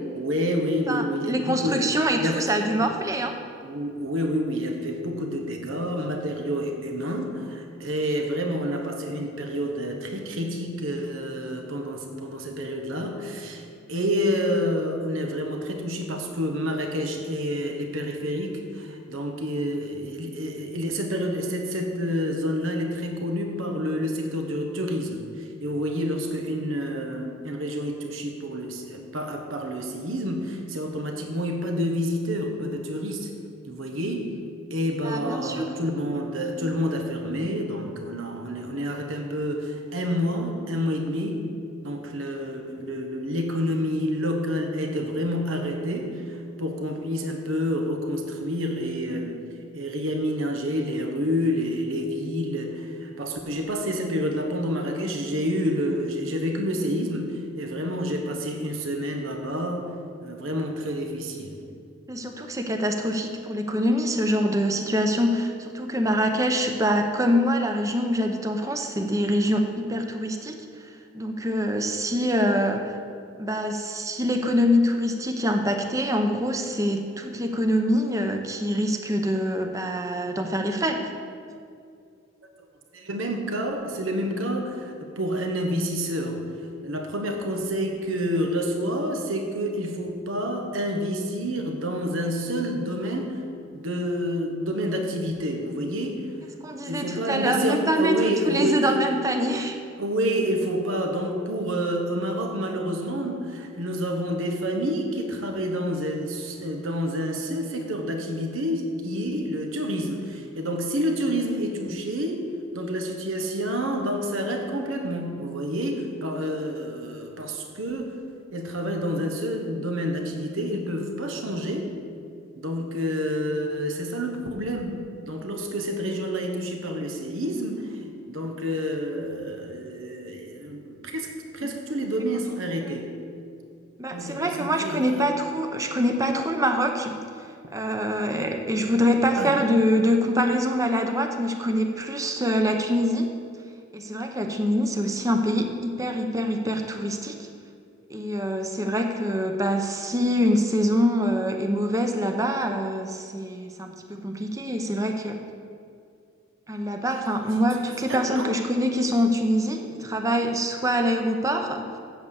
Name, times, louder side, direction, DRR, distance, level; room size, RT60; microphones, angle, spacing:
voice 1, 0.0-2.9 3.6-33.3 33.7-34.3 34.7-41.4 41.8-49.4 49.7-59.9 60.2-61.5 82.9-86.4 86.8-93.4 93.7-96.2 96.9-98.9 100.0-112.4 112.7-118.1 118.5-121.9 122.6-133.1 134.1-135.2 139.4-139.6 158.1-158.5, equal, 80° right, 3 dB, 1.2 m, -28 dB
voice 2, 0.9-3.3 35.0-35.7 62.1-70.6 71.1-73.0 73.4-81.1 96.6-98.1 98.4-99.8 132.9-133.0 134.0-137.2 137.7-143.3 143.9-147.4 148.1-155.4 156.7-161.9, equal, 15° right, 5 dB, 0.7 m, -25 dB
8.2 x 8.1 x 7.1 m, 2.4 s
head